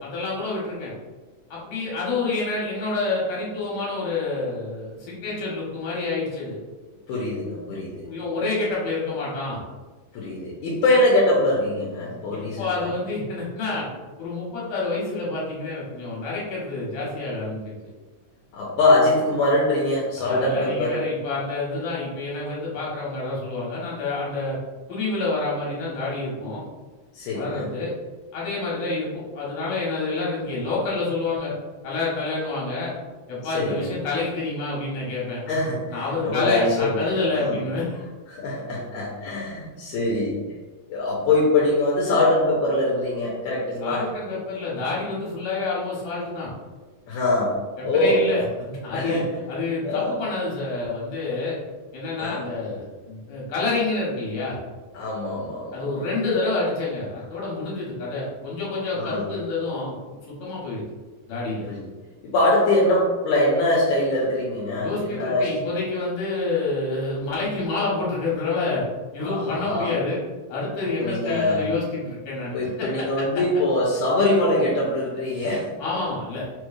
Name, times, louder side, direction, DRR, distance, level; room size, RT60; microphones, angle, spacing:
voice 1, 0.0-0.9 1.5-6.6 8.0-9.6 12.6-13.9 14.2-17.7 20.2-24.6 24.9-26.6 27.3-27.9 28.3-31.5 31.8-32.9 33.3-35.4 35.9-38.1 43.8-46.5 47.8-49.2 49.5-51.6 51.9-54.6 55.7-60.0 60.2-60.8 61.3-61.7 64.8-68.9 69.1-70.2 70.5-73.2 75.8-76.5, left 3 dB, 70° left, -5 dB, 2.4 m, -28 dB
voice 2, 7.1-8.1 10.1-12.9 18.5-21.0 27.2-27.7 33.4-33.9 35.5-37.6 38.3-40.4 40.9-44.1 47.1-48.2 48.9-49.3 49.8-50.1 52.2-52.4 54.9-55.9 59.0-59.3 61.7-61.8 62.2-65.5 69.2-69.9 71.0-71.7 72.5-75.7, left 2 dB, 85° left, -5 dB, 2.1 m, -23 dB
4.8 x 3.0 x 2.4 m, 1.3 s
omnidirectional pair, 3.5 m